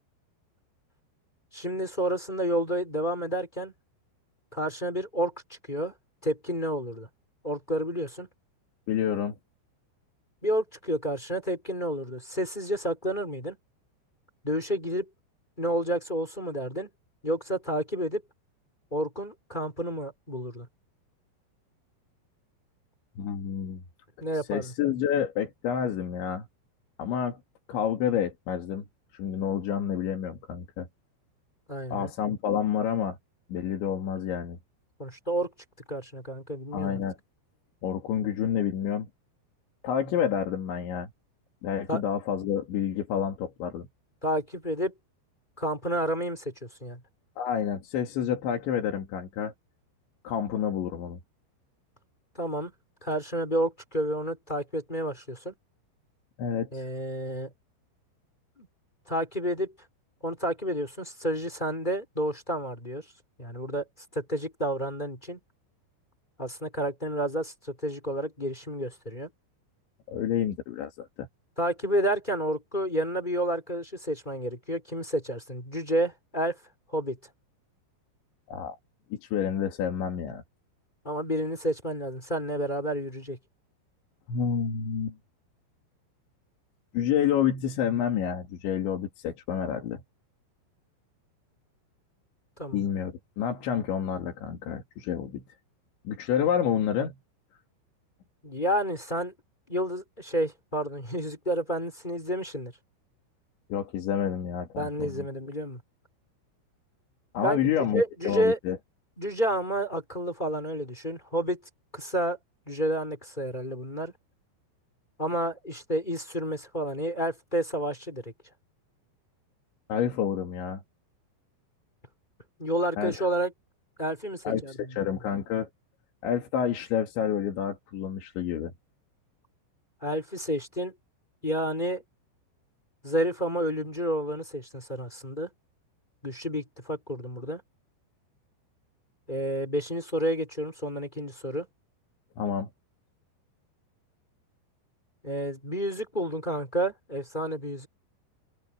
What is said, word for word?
Şimdi sonrasında yolda devam ederken karşına bir ork çıkıyor. Tepkin ne olurdu? Orkları biliyorsun. Biliyorum. Bir ork çıkıyor karşına, tepkin ne olurdu? Sessizce saklanır mıydın? Dövüşe gidip ne olacaksa olsun mu derdin? Yoksa takip edip orkun kampını mı bulurdun? Hmm. Ne yapardın? Sessizce beklemezdim ya. Ama kavga da etmezdim. Şimdi ne olacağını da bilemiyorum kanka. Aynen. Asam falan var ama belli de olmaz yani. Sonuçta ork çıktı karşına kanka, bilmiyorum Aynen. artık. Orkun gücünü de bilmiyorum. Takip ederdim ben ya. Belki Ta- daha fazla bilgi falan toplardım. takip edip kampını aramayı mı seçiyorsun yani? Aynen. Sessizce takip ederim kanka. Kampına bulurum onu. Tamam. Karşına bir ork çıkıyor ve onu takip etmeye başlıyorsun. Evet. Ee, takip edip onu takip ediyorsun. Strateji sende doğuştan var diyoruz. Yani burada stratejik davrandığın için aslında karakterin biraz daha stratejik olarak gelişimi gösteriyor. Öyleyimdir biraz zaten. Takip ederken orku yanına bir yol arkadaşı seçmen gerekiyor. Kimi seçersin? Cüce, elf, hobbit. Aa, hiçbirini de sevmem ya. Ama birini seçmen lazım. Seninle beraber yürüyecek. Hmm. Cüce ile Hobbit'i sevmem ya. Cüce ile Hobbit'i seçmem herhalde. Tamam. Bilmiyorum. Ne yapacağım ki onlarla kanka? Cüce Hobbit. Güçleri var mı onların? Yani sen Yıldız şey pardon Yüzükler Efendisi'ni izlemişsindir. Yok izlemedim ya Ben kanka de onu. izlemedim, biliyor musun? Ama Kanka biliyorum cüce, Cüce cüce, Hobbit'i. cüce ama akıllı falan, öyle düşün. Hobbit kısa, cüceden de kısa herhalde bunlar. Ama işte iz sürmesi falan iyi. Elf de savaşçı direkt. Elf alırım ya. Yol Elf. arkadaşı olarak Elf'i mi Elf seçerdin? seçerim kanka. Elf daha işlevsel böyle daha kullanışlı gibi. Elf'i seçtin. Yani zarif ama ölümcül olanı seçtin sen aslında. Güçlü bir ittifak kurdum burada. Ee, beşinci soruya geçiyorum. Sondan ikinci soru. Tamam. Ee, bir yüzük buldun kanka. Efsane bir yüzük.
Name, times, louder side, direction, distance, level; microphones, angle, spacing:
voice 1, 1.5-3.7 4.5-5.3 5.7-5.9 6.2-7.1 7.4-8.3 10.4-13.6 14.4-15.1 15.6-16.9 17.2-18.2 18.9-20.7 24.2-24.7 31.7-32.1 35.0-35.5 35.9-37.0 41.9-42.0 44.2-44.9 45.6-47.0 52.4-52.7 53.0-55.5 56.7-57.5 58.6-58.7 59.1-59.7 60.2-63.0 63.4-63.8 64.1-65.4 66.4-69.3 71.6-76.6 76.9-77.2 81.0-83.4 92.6-92.9 98.4-99.3 99.7-102.7 104.8-105.8 107.4-107.6 107.9-108.6 109.2-111.6 111.9-112.4 112.7-114.1 115.2-118.3 122.6-123.5 124.0-125.0 130.0-130.9 131.4-132.0 133.0-135.5 136.2-137.6 139.3-141.7 145.2-147.9, right 1 dB, 10° left, 3.6 m, -30 dB
voice 2, 8.9-9.4 23.2-23.8 24.3-26.5 27.0-27.4 27.7-28.8 29.1-30.9 31.9-33.2 33.5-34.6 36.7-37.2 37.8-39.1 39.8-41.1 41.6-43.9 47.4-49.5 50.2-51.2 56.4-56.9 70.1-71.3 78.5-78.8 79.1-80.4 84.3-85.2 86.9-90.0 92.7-95.4 96.0-97.2 103.7-105.3 107.3-108.8 119.9-120.8 123.0-123.3 124.4-125.7 126.2-128.7 142.4-142.7, left 8 dB, 65° left, 4.8 m, -29 dB
omnidirectional pair, 6.0 m